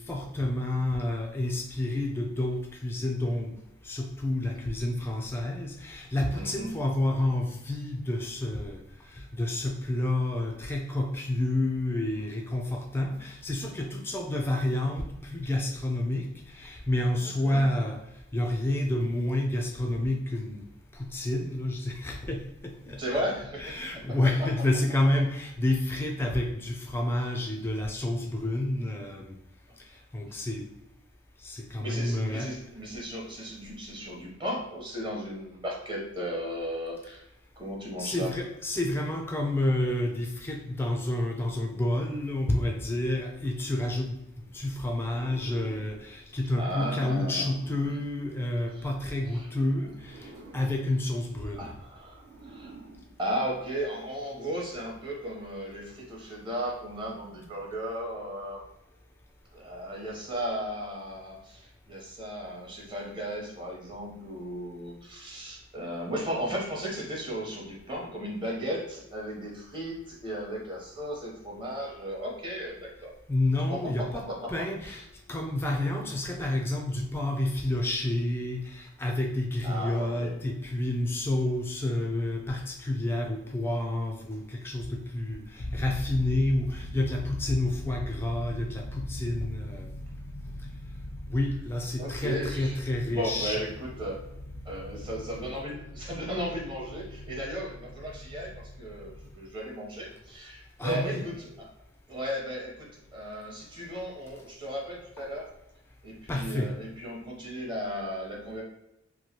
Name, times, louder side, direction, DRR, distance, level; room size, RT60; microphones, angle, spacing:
voice 1, 0.0-3.6 3.8-18.0 18.3-20.7 20.9-23.0 23.6-29.3 29.8-30.7 31.4-32.5 38.0-51.8 73.3-75.0 75.3-89.9 91.3-93.6 100.8-101.3 106.3-106.7, left 1 dB, 10° left, 2 dB, 0.3 m, -29 dB
voice 2, 6.3-6.7 17.2-17.6 23.0-24.2 30.3-30.4 31.8-37.2 37.6-38.3 46.5-47.5 48.7-48.9 49.3-49.5 51.6-52.8 53.2-58.6 59.5-73.1 73.7-74.5 74.8-75.0 79.6-80.4 92.0-92.8 93.1-94.2 94.6-101.5 102.1-105.5 106.0-108.6, equal, 25° right, -2 dB, 0.7 m, -35 dB
sound 1, 45.0-49.1 49.8-53.8, right 3 dB, 55° right, 0.5 m, -51 dB
sound 2, 85.6-99.3, left 1 dB, 85° left, 0.5 m, -40 dB
3.0 x 2.3 x 2.8 m, 0.87 s
head